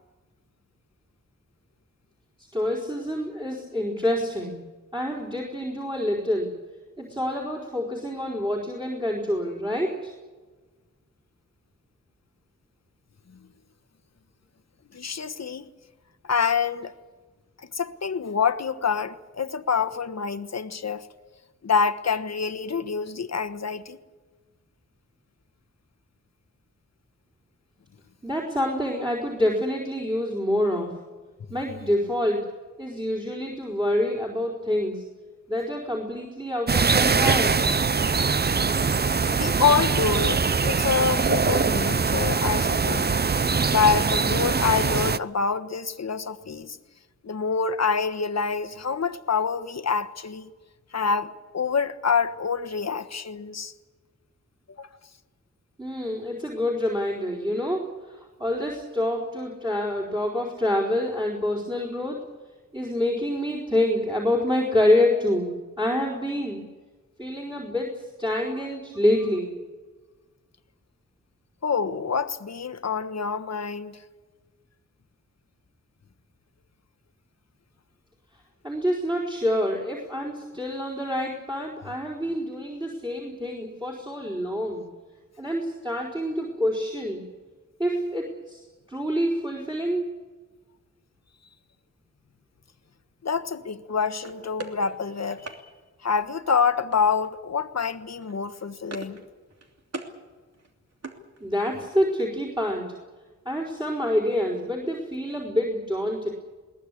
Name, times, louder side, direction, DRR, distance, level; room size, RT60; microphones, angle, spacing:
voice 1, 2.4-4.6 4.9-6.5 7.0-10.1 28.2-30.9 31.5-32.5 32.8-35.0 35.5-37.7 55.8-62.2 62.7-66.6 67.2-69.6 78.6-84.9 85.4-87.2 87.8-88.6 88.9-90.0 101.4-102.9 103.4-106.3, left 1 dB, 15° right, -4 dB, 4.5 m, -27 dB
voice 2, 14.9-15.7 16.2-16.9 17.7-21.1 21.6-24.0 39.3-43.1 43.7-46.8 47.2-50.5 50.9-53.7 54.8-54.9 71.6-74.0 93.2-95.6 96.0-99.2, left 5 dB, 60° left, 10 dB, 1.3 m, -26 dB
sound 1, 36.7-45.2, right 5 dB, 35° right, 0.6 m, -22 dB
Plastic tub open & close, 94.2-95.6 96.9-97.3 97.6-97.9 98.2-99.2 99.5-100.1 100.5-101.8, right 2 dB, 55° right, 3.0 m, -41 dB
21.5 x 19.5 x 8.5 m, 1.3 s
wide cardioid pair, 80°, 30 cm